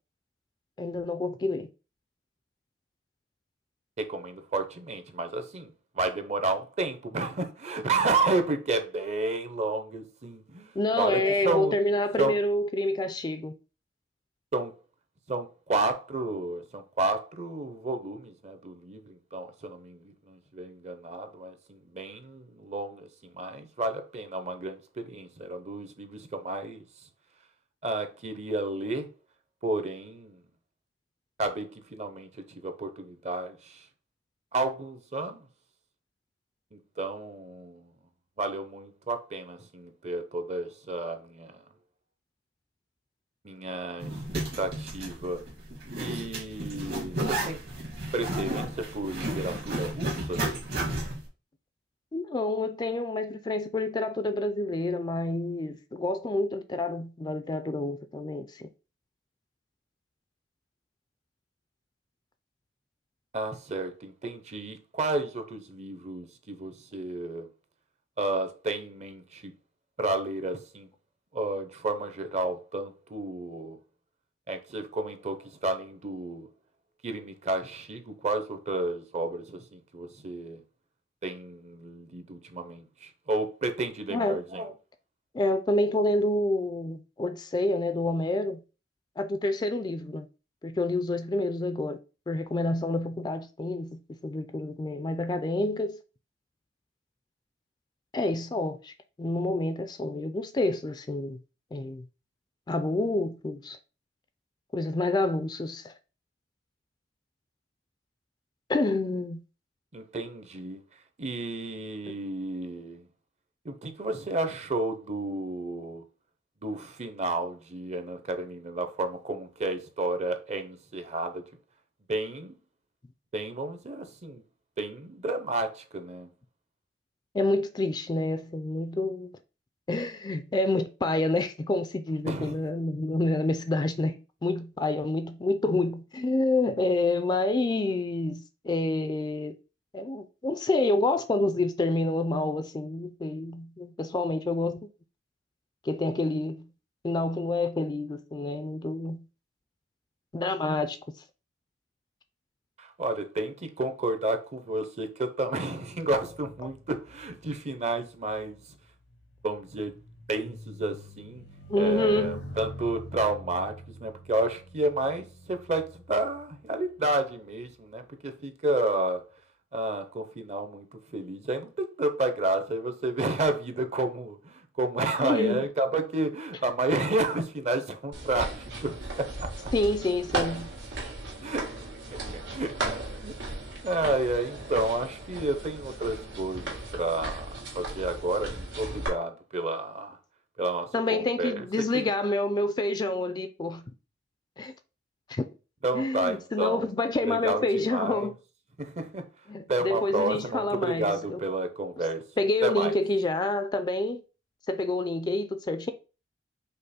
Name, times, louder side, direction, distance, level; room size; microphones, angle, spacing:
voice 1, 0.8-1.7 10.8-13.5 52.1-58.7 84.1-84.4 85.3-88.6 89.2-90.3 90.6-92.0 92.3-96.0 98.1-101.4 101.7-102.1 102.7-103.8 104.7-105.9 108.7-109.4 127.3-129.3 129.9-139.6 139.9-144.9 145.8-146.7 147.0-149.3 150.3-151.0 161.7-162.4 175.2-175.7 179.7-180.7 190.9-193.8 194.6-194.7 195.3-195.5 195.9-198.3 199.5-201.4 202.4-204.2 204.7-205.9, left 2 dB, 25° left, 0.3 m, -28 dB
voice 2, 4.0-11.7 12.2-12.4 14.5-14.7 15.3-26.8 27.8-29.1 29.6-30.4 31.4-33.9 34.5-35.5 36.7-37.9 38.4-41.6 43.4-45.4 45.9-47.6 48.1-50.5 63.3-67.5 68.2-69.5 70.0-70.9 71.3-73.8 74.5-76.5 77.0-80.6 81.2-84.7 109.9-110.8 111.2-113.1 113.6-116.0 116.6-121.4 122.1-122.6 123.3-124.4 124.8-126.3 132.2-132.6 152.8-158.8 159.4-160.0 160.3-161.4 161.8-169.3 169.7-179.7 181.4-181.7 182.1-182.8 183.2-183.4 183.8-190.2 190.6-192.1 195.8-196.9 197.2-198.3 198.8-199.3 199.7-202.3 202.6-202.9, right 2 dB, 40° right, 0.6 m, -31 dB
Zipper (clothing), 44.0-51.2, right 1 dB, 60° right, 1.5 m, -33 dB
sound 1, 155.8-167.4 168.1-168.4, left 1 dB, 90° left, 1.0 m, -47 dB
sound 2, 178.1-189.1, right 2 dB, 80° right, 1.8 m, -36 dB
5.3 x 2.1 x 4.1 m
head